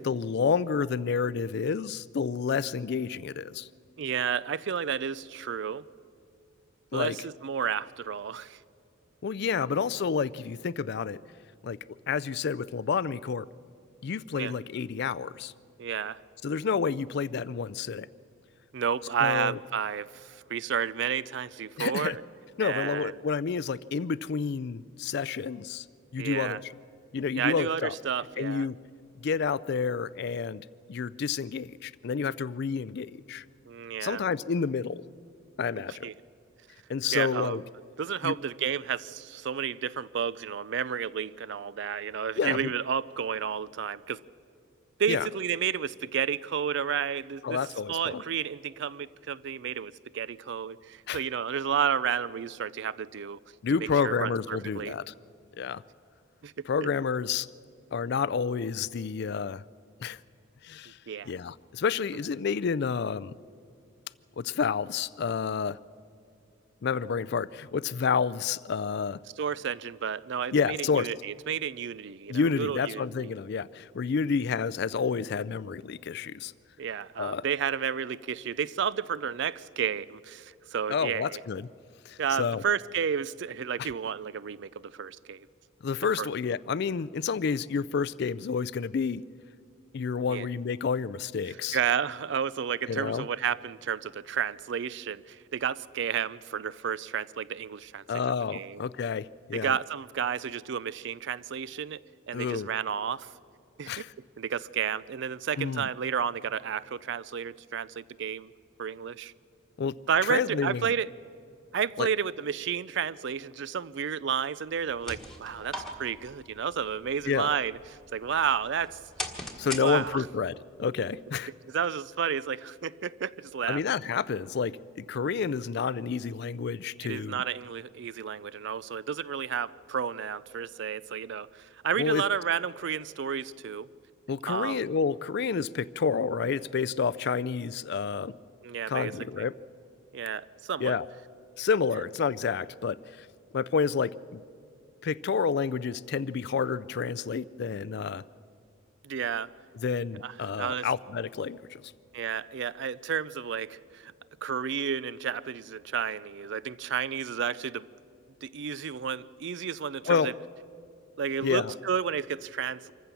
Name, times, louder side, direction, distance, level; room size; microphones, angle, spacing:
voice 1, 0.0-3.7 6.9-7.2 9.2-11.2 11.6-11.8 12.1-13.5 14.0-15.5 16.4-18.1 19.2-19.6 21.8-22.2 22.6-25.9 26.1-26.7 27.1-27.9 28.4-28.8 29.2-30.6 30.9-33.4 34.0-35.0 35.6-36.1 36.9-37.6 38.2-38.3 42.4-42.7 45.1-45.3 47.4-48.2 51.1-51.2 53.6-55.1 55.6-55.8 56.7-57.5 57.9-59.6 60.0-60.2 60.6-61.0 61.3-63.4 64.4-65.8 66.8-69.2 70.5-71.1 72.3-76.5 77.2-77.4 80.9-81.7 82.1-82.6 83.8-83.9 85.8-89.2 89.9-91.8 92.9-93.3 98.1-99.8 102.3-102.7 103.9-104.1 105.6-105.9 109.8-109.9 110.2-110.9 112.0-112.1 117.3-117.5 119.6-120.5 120.8-121.5 123.7-124.8 125.1-127.4 132.0-132.2 134.3-138.3 138.9-139.5 140.8-141.1 141.6-143.3 143.5-144.4 145.0-148.2 149.7-151.8 160.0-160.3 161.4-161.7, left 6 dB, 55° left, 0.4 m, -29 dB
voice 2, 4.0-5.8 6.9-8.6 14.4-14.5 15.8-16.2 18.7-22.2 22.6-23.1 26.2-26.6 27.4-28.7 33.7-34.2 36.0-36.1 37.1-37.6 38.0-44.2 45.0-47.6 47.9-53.4 53.7-54.9 56.4-56.5 61.1-61.3 69.4-73.3 76.8-81.4 82.2-85.5 86.2-86.3 90.3-90.5 91.5-98.0 98.5-98.8 99.5-102.0 102.3-103.3 103.8-104.0 104.4-108.5 108.8-109.3 110.1-111.1 111.7-117.8 118.1-119.0 119.6-120.2 121.7-123.8 127.0-133.9 134.5-134.8 138.6-139.1 139.4-139.5 140.1-141.0 149.0-149.5 150.2-150.3 150.6-150.9 152.1-154.1 154.4-157.9 158.4-160.3 161.2-162.9, right 7 dB, 60° right, 0.4 m, -31 dB
sound 1, 114.7-120.4, left 1 dB, ahead, 1.5 m, -42 dB
26.0 x 14.5 x 7.0 m
head